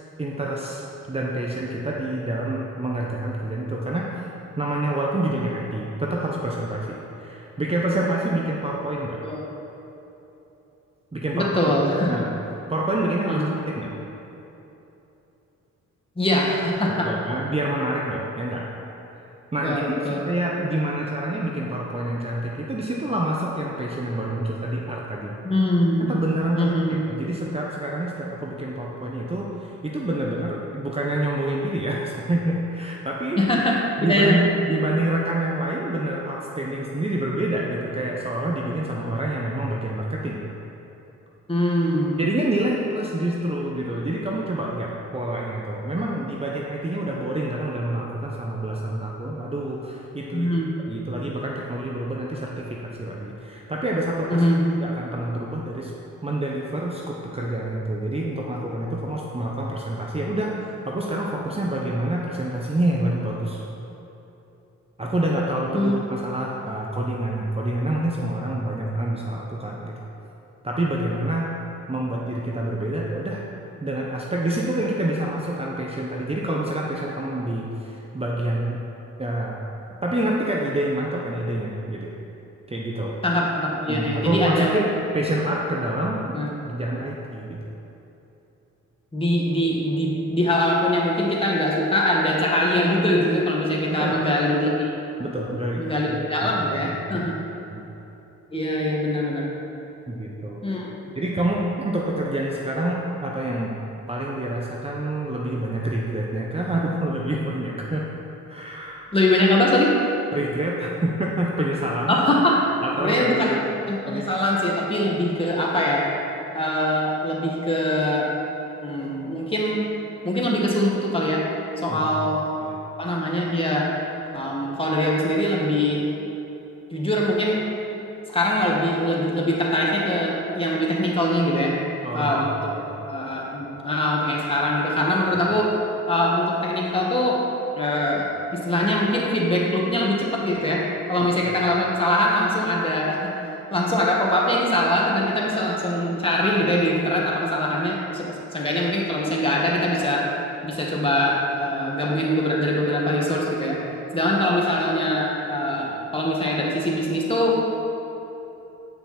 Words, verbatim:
interest dan passion kita di dalam mengerjakan kerjaan itu. Karena namanya walaupun judulnya I T, tetap harus presentasi. Bikin presentasi, bikin PowerPoint nggak? Bikin PowerPoint. Betul. Nah, PowerPoint begini harus penting nggak? Iya. Biar menarik nggak? Ya enggak. Nah, ya, ini supaya gimana caranya bikin PowerPoint yang cantik itu di situ lah masuk yang passion yang baru muncul tadi, art tadi. Hmm. Kita beneran hmm. bikin. Jadi sekarang sekarang setiap aku bikin PowerPoint itu itu benar-benar bukannya nyombongin diri ya, tapi dibanding, dibanding rekan yang lain bener outstanding sendiri berbeda gitu, kayak seolah dibikin sama orang yang memang bagian marketing. Hmm. Jadinya nilai plus justru gitu. Jadi kamu coba lihat polanya itu. Memang di bagian I T-nya udah boring karena udah melakukan selama belasan tahun. Aduh, itu hmm. itu lagi bahkan teknologi berubah, nanti sertifikasi lagi. Tapi ada satu aspek hmm. tidak akan pernah berubah dari mendeliver scope pekerjaan itu. Jadi untuk melakukan itu kamu harus melakukan presentasi. Ya udah, aku sekarang fokusnya bagaimana presentasinya yang lebih bagus. Aku udah nggak tahu tuh hmm. masalah uh, codingan. Codingan mungkin semua orang banyak orang bisa lakukan gitu. Tapi bagaimana membuat diri kita berbeda, ya udah dengan aspek di situ kita bisa masukkan passion tadi. Jadi kalau misalkan passion kamu di bagian ya, tapi nanti kan ide yang mantap kan idenya gitu, kayak gitu. Tangkap, tangkap ya. Nah, jadi ajakin passion art ke dalam kerjaan I T gitu. Di di di di hal apapun yang mungkin kita nggak suka ada cahaya gitu gitu kalau misalnya kita menggali ini. Betul, menggali ke dalam ya. Iya, yang benar-benar. Hmm. Jadi kamu untuk pekerjaan sekarang apa yang paling dirasakan lebih banyak regretnya kah atau lebih banyak lebih banyak apa tadi? Regret, penyesalan. Atau ya bukan penyesalan sih, tapi lebih ke apa ya? Uh, lebih ke hmm, mungkin mungkin lebih ke suntuk kali ya, soal apa namanya ya. Um, kalau dari aku sendiri lebih jujur mungkin sekarang lebih lebih, lebih tertariknya ke yang lebih teknikalnya gitu ya. Oh. Uh, untuk uh, uh, yang sekarang gitu, karena menurut aku uh, untuk teknikal tuh uh, istilahnya mungkin feedback loop-nya lebih cepat gitu ya. Kalau misalnya kita ngelakuin kesalahan langsung ada langsung ada pop-up-nya ini salah dan kita bisa langsung cari gitu ya di internet apa kesalahannya. Seenggaknya mungkin kalau misalnya nggak ada kita bisa bisa coba uh, gabungin beberapa dari beberapa resource gitu ya. Sedangkan kalau misalnya uh, kalau misalnya dari sisi bisnis tuh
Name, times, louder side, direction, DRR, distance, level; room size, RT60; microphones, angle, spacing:
voice 1, 0.2-4.1 4.6-9.2 11.1-11.5 12.1-12.3 12.7-13.9 17.0-18.6 19.2-25.4 26.0-33.4 34.0-40.4 42.2-50.5 50.9-54.4 54.8-55.9 56.2-63.6 65.0-70.0 70.6-71.5 71.9-73.4 73.8-78.8 79.2-79.6 80.0-82.1 82.7-83.1 83.9-86.4 86.7-87.6 93.9-94.2 95.2-96.5 97.1-97.3 97.7-97.8 100.1-100.6 101.1-103.8 104.1-108.0 108.5-109.1 110.3-112.2 112.8-113.7 114.0-114.3 121.9-122.3 122.6-122.8 132.0-132.4 132.8-133.1, right 1 dB, 20° right, -2 dB, 1.0 m, -27 dB
voice 2, 11.3-12.3 13.3-13.4 16.2-17.1 19.6-20.3 25.4-26.1 26.6-27.0 33.4-33.8 34.1-34.4 41.5-42.1 50.3-50.7 54.3-54.6 65.7-66.0 83.2-84.7 86.3-86.5 89.1-94.9 95.8-97.4 98.5-99.5 100.6-100.9 109.1-109.9 112.1-112.6 113.0-116.1 116.5-118.3 118.8-119.9 120.2-121.4 121.8-122.5 123.0-123.9 124.3-126.0 126.9-127.6 128.3-131.7 132.1-132.7 133.1-135.8 136.1-137.4 137.8-140.8 141.1-143.3 143.7-150.3 150.7-153.8 154.1-157.6, left 1 dB, 20° left, -3 dB, 1.8 m, -22 dB
9.1 x 5.9 x 4.4 m, 3.0 s
cardioid pair, 70°, 30 cm